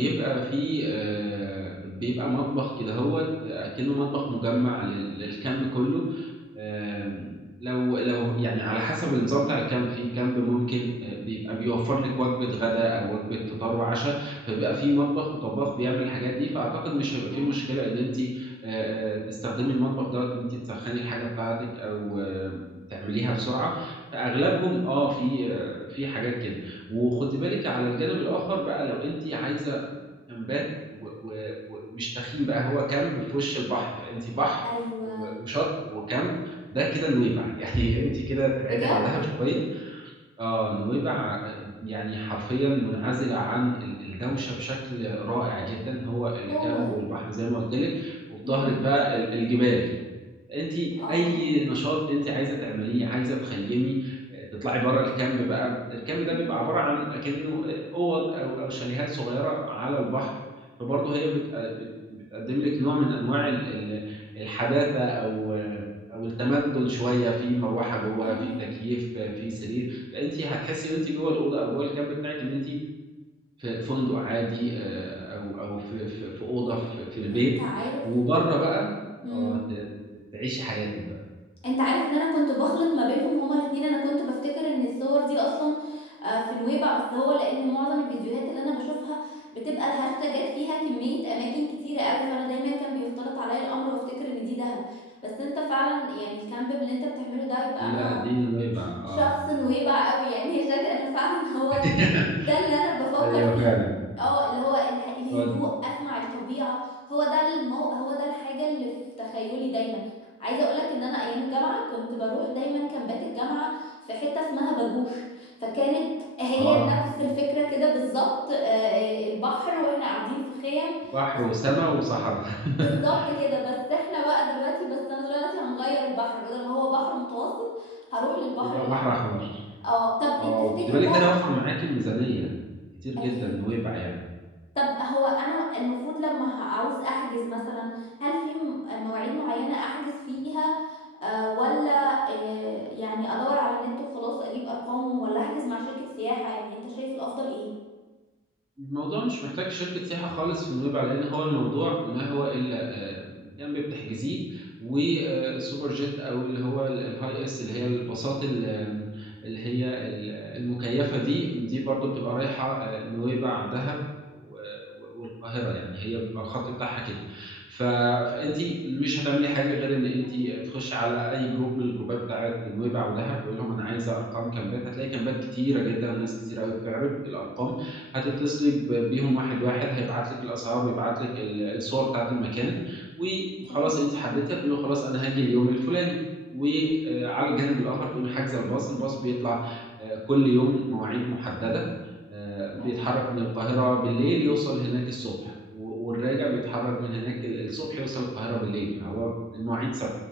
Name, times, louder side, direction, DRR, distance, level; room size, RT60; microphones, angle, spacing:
voice 1, 0.0-30.0 30.3-30.6 30.9-34.7 35.0-36.3 36.7-40.1 40.4-49.9 50.5-60.3 60.8-65.8 66.1-72.8 73.6-78.9 79.3-79.9 80.1-81.2 97.8-99.3 101.7-102.6 103.2-103.9 105.3-105.6 116.6-116.9 121.1-123.0 128.6-129.6 130.4-132.5 133.0-134.2 148.8-153.2 153.6-164.0 164.4-186.2 186.5-191.8 192.3-200.1, right 1 dB, 25° right, -3 dB, 0.4 m, -28 dB
voice 2, 34.6-35.3 38.7-39.0 46.5-46.9 48.4-48.7 51.0-51.5 56.3-56.4 68.2-68.6 77.3-78.0 79.2-79.6 81.6-98.2 99.2-101.8 102.5-103.7 104.2-106.8 107.1-108.9 109.2-110.0 110.4-113.7 114.1-116.1 116.4-120.9 122.8-129.1 129.8-130.5 130.9-131.2 133.2-133.5 134.8-137.9 138.2-140.9 141.2-147.7 170.2-170.5 183.7-184.0 192.8-193.0 195.9-196.1, equal, 30° left, -4 dB, 0.6 m, -27 dB
3.3 x 2.6 x 2.3 m, 1.2 s
head